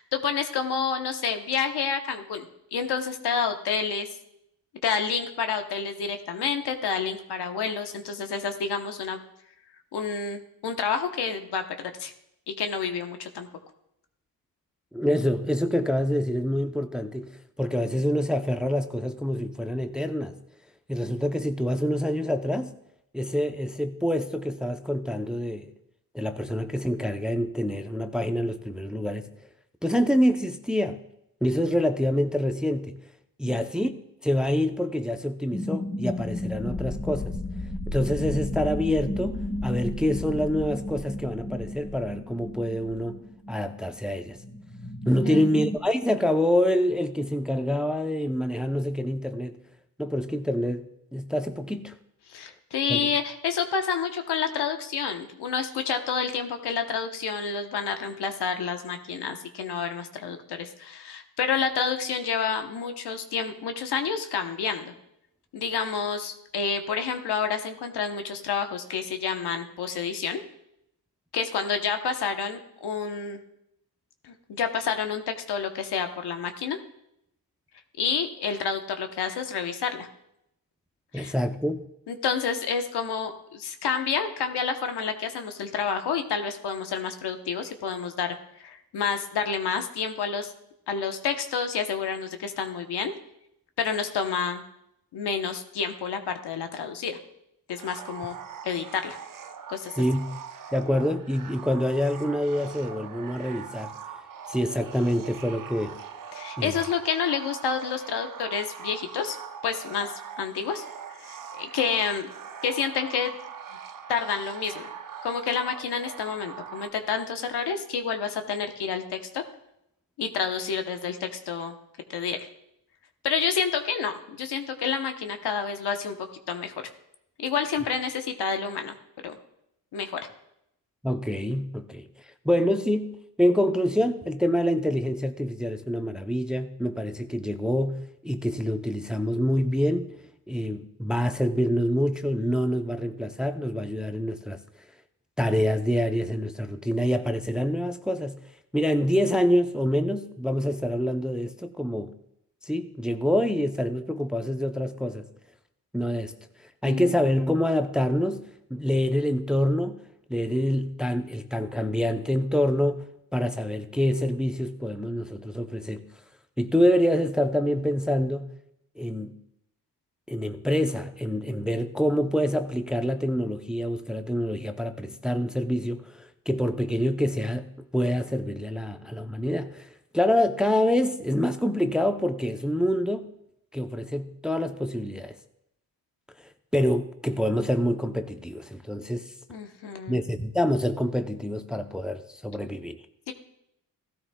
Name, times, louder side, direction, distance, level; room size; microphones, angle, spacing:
voice 1, 0.0-4.1 4.8-9.2 9.9-12.1 12.5-13.5 33.4-33.6 45.2-45.6 52.3-64.9 65.5-70.4 71.3-73.4 74.2-76.8 78.0-80.1 81.1-81.3 82.1-90.5 90.9-93.1 93.8-94.6 95.1-97.2 97.7-98.4 98.6-99.2 99.7-99.9 106.3-109.4 109.6-110.8 111.1-112.3 112.6-113.4 114.1-114.9 115.2-119.4 120.2-121.7 122.1-122.5 123.2-126.7 127.4-128.9 129.2-129.4 129.9-130.3 156.9-157.1 189.5-190.2 193.3-193.4, left 6 dB, 70° left, 1.1 m, -29 dB
voice 2, 14.9-20.4 20.9-22.7 23.1-25.7 26.1-29.3 29.8-31.0 31.4-33.0 33.4-33.9 34.2-37.4 37.9-43.2 43.5-44.4 45.1-49.6 50.0-50.9 51.1-51.9 52.9-53.1 81.1-81.9 100.0-100.4 100.7-104.0 104.5-106.0 106.6-106.7 131.0-132.1 132.4-133.1 133.4-140.1 140.5-144.6 145.4-148.4 148.7-152.1 152.6-155.3 155.9-156.4 156.8-158.4 158.7-160.0 160.3-166.1 166.6-168.5 169.0-169.3 170.3-179.9 180.1-183.3 183.7-185.4 186.7-189.3 190.1-193.0, equal, ahead, 0.6 m, -26 dB
sound 1, 35.5-45.8, left 1 dB, 25° left, 1.2 m, -33 dB
sound 2, 97.8-116.9, right 7 dB, 50° right, 0.8 m, -42 dB
15.0 x 12.5 x 2.3 m
supercardioid pair, 60°, 41 cm